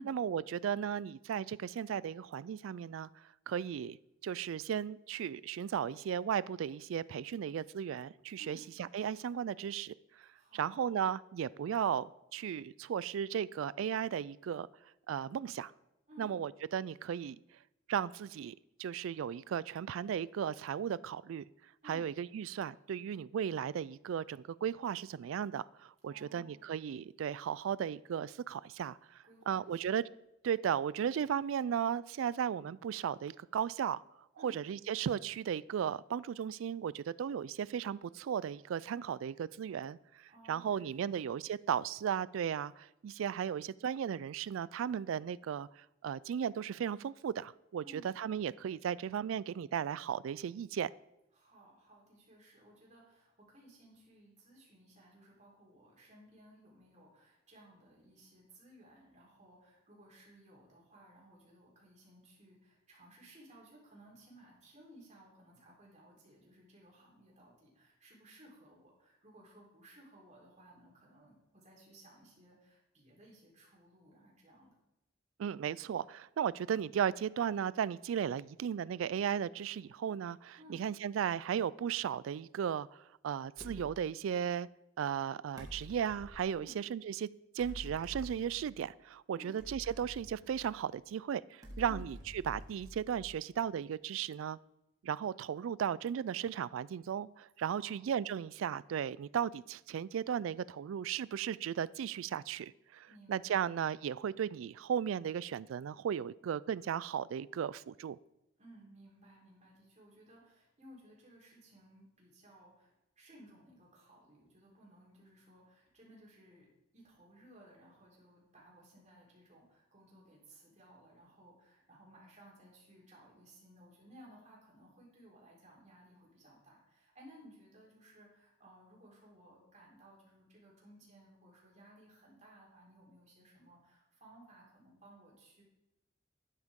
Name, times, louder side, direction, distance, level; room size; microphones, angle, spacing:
voice 1, 0.0-4.0 4.2-10.3 10.6-14.7 15.1-15.7 16.2-17.4 17.9-18.5 18.8-21.4 21.9-30.0 30.4-34.0 34.4-50.9 75.4-84.7 85.0-87.3 87.5-94.6 95.0-108.2, right 8 dB, 80° right, 0.3 m, -36 dB
voice 2, 10.3-10.8 16.1-16.4 21.8-22.1 26.0-26.6 29.2-29.9 34.4-34.6 40.3-41.2 47.8-48.1 51.3-74.7 80.6-80.9 86.5-86.8 89.3-89.5 91.8-92.1 97.6-98.0 103.1-103.6 108.6-135.6, right 1 dB, 40° right, 3.9 m, -59 dB
sound 1, 83.6-84.0 85.6-86.5 87.6-88.8 89.6-90.9 91.6-93.5, equal, 20° right, 1.8 m, -48 dB
12.0 x 9.8 x 3.6 m
head